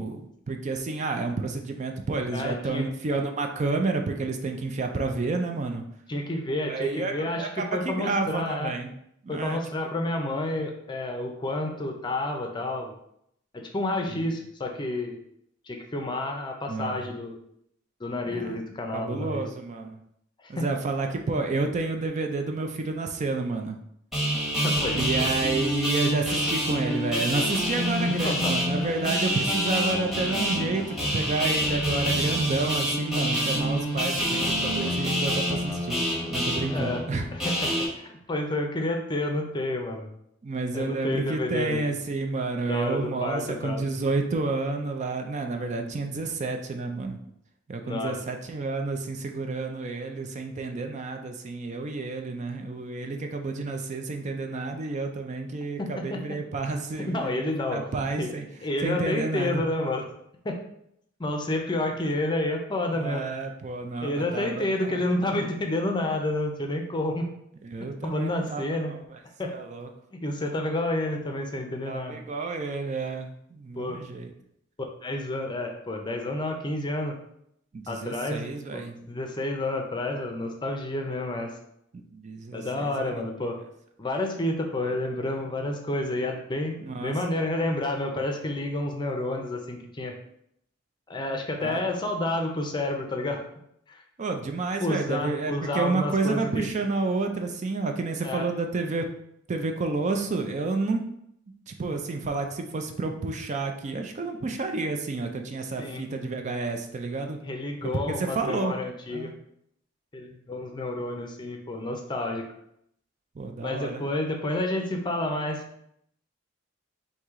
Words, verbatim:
Porque assim, ah, é um procedimento, pô, eles ah, já estão enfiando uma câmera, porque eles têm que enfiar pra ver, né, mano? Tinha que ver, tinha que ver, acho que foi pra mostrar, também. Foi pra mostrar pra minha mãe é, o quanto tava e tal. É tipo um raio-x, só que tinha que filmar a passagem do, do nariz ali do canal. Fabuloso, mano. Mas é, falar que, pô, eu tenho o D V D do meu filho nascendo, mano. E aí eu já assisti com ele, velho. Eu não assisti agora grandão. Na verdade eu precisava até dar um jeito de pegar ele agora grandão, assim, mano, chamar os pais pra ver se ele dá pra assistir. Não tô brincando. Pô, então eu queria ter, eu não tenho, mano. Mas eu, eu lembro que tem, assim, mano. Eu, nossa, com dezoito anos lá. Não, na verdade tinha dezessete, né, mano? Eu com dezessete anos, assim, segurando ele, sem entender nada, assim, eu e ele, né? O, ele que acabou de nascer sem entender nada e eu também que acabei de virar passe. Não, ele não. Pai, sem, ele sem entender entendo, nada. Né, mano? Mas ser pior que ele aí é foda, é, mano. É, pô, não. Ele não até tava... entendo que ele não tava entendendo nada, não tinha nem como. Eu tava nascendo. Você é louco. E você tava igual a ele também, sem entender nada. Tava igual a ele, é. Pô, jeito. Pô, dez anos, é, pô, dez anos não, quinze anos. dezesseis, velho. dezesseis anos atrás, nostalgia mesmo essa. É da hora, mano, pô. Várias fitas, pô, lembramos várias coisas. E é bem, bem maneiro relembrar, meu. Parece que liga uns neurônios, assim, que tinha. É, acho que até é. é saudável pro cérebro, tá ligado? Pô, demais, velho. É porque uma coisa vai puxando a outra, assim, ó. Que nem você é. falou da T V, T V Colosso, eu não. Tipo, assim, falar que se fosse pra eu puxar aqui, acho que eu não puxaria, assim, ó, que eu tinha essa Sim. fita de V H S, tá ligado? Religou porque você falou. Antiga. Religou uns neurônios, assim, pô, nostálgico. Pô, Mas depois, depois a gente se fala mais.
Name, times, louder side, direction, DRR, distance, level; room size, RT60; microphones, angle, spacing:
voice 1, 0.0-5.8 6.7-8.9 9.2-9.6 14.1-14.3 16.7-17.0 18.3-18.6 18.9-20.0 20.5-23.8 24.9-36.0 36.3-37.3 40.4-47.2 47.7-58.5 58.8-59.6 62.9-65.5 67.6-69.0 69.5-69.9 71.9-74.3 77.7-79.0 81.9-83.2 86.8-87.1 91.6-91.8 94.2-99.1 99.5-101.0 101.7-107.4 107.8-108.7 109.1-109.3 113.4-114.0, right 3 dB, 35° right, 4 dB, 0.4 m, -30 dB
voice 2, 2.3-2.9 6.1-8.7 9.3-12.9 13.5-15.2 15.7-17.4 18.0-19.4 20.5-20.7 24.6-25.3 28.0-28.6 36.7-37.0 37.3-40.1 40.7-41.9 42.7-43.8 47.8-48.2 55.8-56.4 57.1-57.9 58.2-58.3 58.6-60.0 60.4-60.6 61.2-63.3 64.0-67.3 67.8-68.9 69.4-69.5 70.1-72.2 73.8-74.0 75.0-77.2 77.9-81.5 82.5-83.6 84.0-90.1 91.1-93.4 93.9-94.0 94.8-96.7 98.2-98.5 105.8-106.0 107.5-109.3 110.1-112.4 113.6-115.8, left 1 dB, 25° left, 3 dB, 0.6 m, -30 dB
sound 1, 24.1-37.8, equal, ahead, 1.1 m, -27 dB
4.6 x 2.8 x 3.6 m, 0.74 s
head